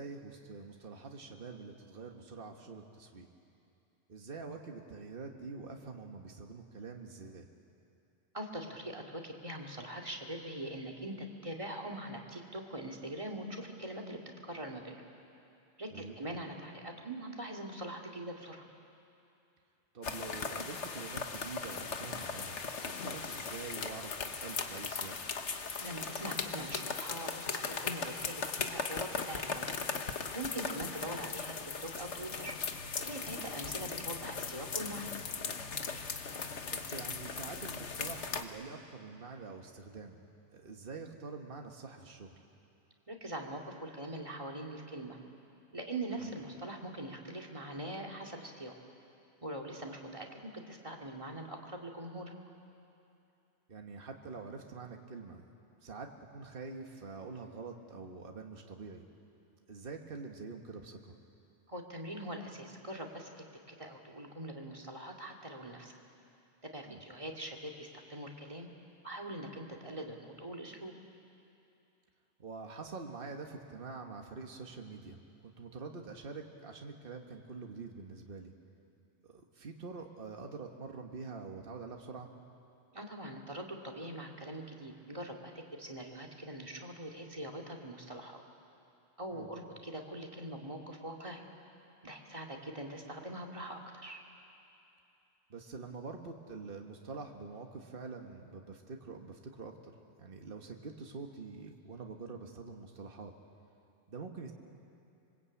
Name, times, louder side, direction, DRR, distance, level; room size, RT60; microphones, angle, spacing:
voice 1, 0.0-3.3 4.1-7.5 15.9-16.2 19.9-25.2 36.7-40.2 40.5-42.3 46.2-46.3 53.7-55.4 55.8-59.0 59.7-61.1 66.8-67.0 72.4-78.5 79.2-82.3 89.3-89.5 95.5-103.3 104.1-104.5, right 4 dB, 50° right, 3 dB, 1.7 m, -46 dB
voice 2, 8.3-15.0 15.8-18.6 25.8-29.7 30.3-32.5 33.0-35.1 43.1-45.2 45.7-48.7 49.4-52.3 61.7-63.3 63.7-66.0 66.6-68.7 69.0-70.9 82.9-88.4 89.2-91.4 92.0-94.2, right 1 dB, 30° right, 1 dB, 2.4 m, -43 dB
sound 1, 20.0-38.4, left 5 dB, 85° left, 1.5 m, -38 dB
26.0 x 23.0 x 8.5 m, 2.7 s
omnidirectional pair, 1.2 m